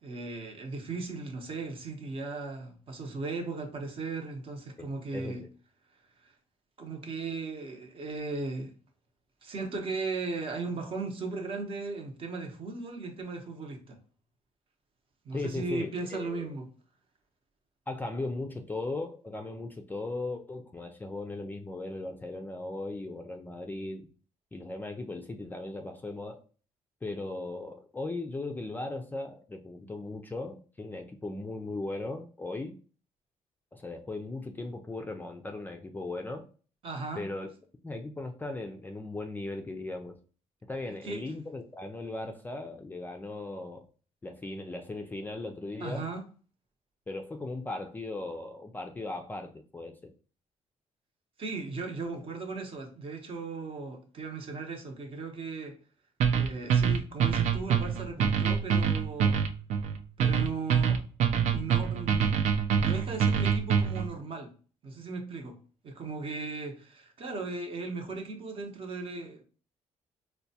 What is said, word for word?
eh, es difícil, no sé, el City ya pasó su época al parecer, entonces Sí, como eso que, sí. como que eh, siento que hay un bajón súper grande en tema de fútbol y en tema de futbolistas. No Sí, sé sí, si sí. piensan lo Eh, mismo. Ha cambiado mucho todo, ha cambiado mucho todo. Como decías vos, no es lo mismo ver el Barcelona hoy o el Real Madrid y los demás equipos. El City también ya pasó de moda. Pero hoy yo creo que el Barça repuntó mucho. Tiene un equipo muy, muy bueno hoy. O sea, después de mucho tiempo pudo remontar un equipo bueno. Ajá. Pero los equipos no están en, en un buen nivel, que digamos. Está bien, Es el que, Inter le ganó el Barça, le ganó la, fin- la semifinal el otro día, ajá. pero fue como un partido, un partido aparte, fue ese. Sí, yo, yo concuerdo con eso. De hecho, te iba a mencionar eso, que creo que eh, sí, como dices tú, el Barça repuntó, pero, pero no, no, no deja de ser un equipo como normal. No sé si me explico. Es como que, claro, es, es el mejor equipo dentro de,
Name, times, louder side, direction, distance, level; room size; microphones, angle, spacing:
voice 1, 0.0-5.4 6.2-6.3 6.8-8.7 9.4-14.0 15.2-16.7 36.8-37.3 40.8-41.2 45.8-46.2 51.4-55.8 56.3-59.4 60.2-61.0 61.5-62.4 62.7-64.5 64.8-65.6 65.8-69.4, right 3 dB, 50° right, 0.8 m, -37 dB
voice 2, 4.8-5.5 15.3-16.5 17.9-24.1 24.5-26.4 27.0-32.7 33.7-36.5 37.2-37.5 37.8-40.2 40.7-43.8 44.2-46.1 47.1-50.1, left 2 dB, 15° left, 0.3 m, -38 dB
sound 1, 56.2-64.1, right 7 dB, 75° right, 0.5 m, -25 dB
4.4 x 2.2 x 2.7 m
cardioid pair, 120°, 13 cm